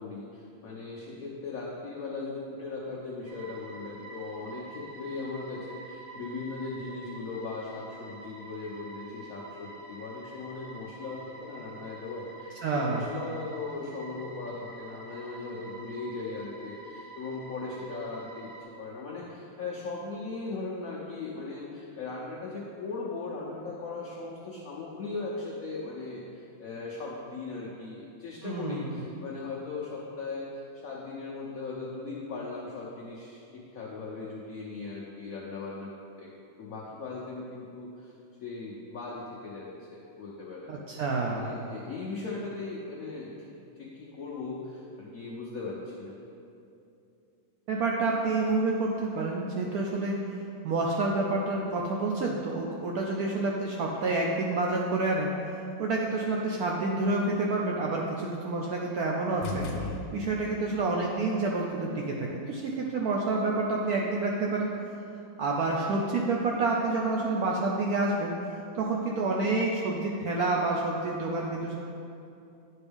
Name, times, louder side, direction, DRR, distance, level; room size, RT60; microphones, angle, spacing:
voice 1, 0.0-18.5 18.8-35.9 36.2-36.3 36.6-38.1 38.4-40.7 41.3-43.5 43.8-46.2, left 3 dB, 65° left, -5 dB, 0.9 m, -38 dB
sound 1, 3.3-18.6, right 3 dB, 50° right, 1.1 m, -47 dB
voice 2, 12.6-13.0 28.4-28.9 40.7-41.4 47.7-50.2 50.6-55.3 55.8-64.7 65.4-68.4 68.8-71.8, right 3 dB, 90° right, -1 dB, 0.8 m, -28 dB
sound 2, 59.4-60.6, left 4 dB, 85° left, 1.4 m, -36 dB
9.7 x 4.4 x 3.5 m, 2.7 s
omnidirectional pair, 2.2 m